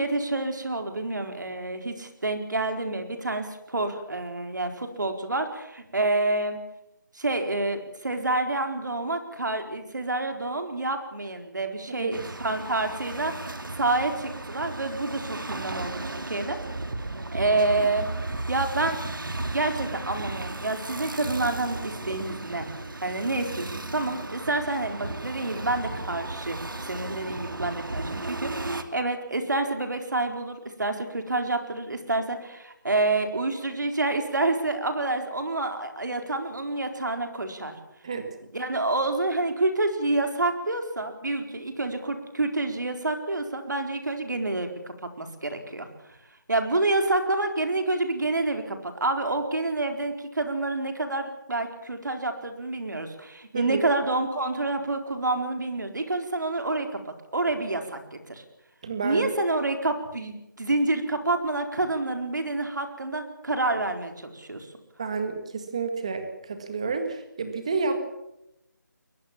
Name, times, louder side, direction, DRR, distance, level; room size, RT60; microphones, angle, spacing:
voice 1, 0.0-6.6 7.1-13.5 13.8-16.6 17.3-18.0 18.5-19.0 19.5-22.7 23.0-37.7 38.5-46.2 46.5-58.4 59.0-64.7, right 2 dB, 65° right, 6 dB, 4.2 m, -28 dB
sound 1, 12.1-28.8, right 2 dB, 85° right, 2.7 m, -35 dB
voice 2, 53.5-53.9 58.8-59.3 65.0-67.9, right 4 dB, 20° right, 7 dB, 1.8 m, -30 dB
22.0 x 20.5 x 7.3 m, 0.84 s
figure-of-eight pair, 180°, 11 cm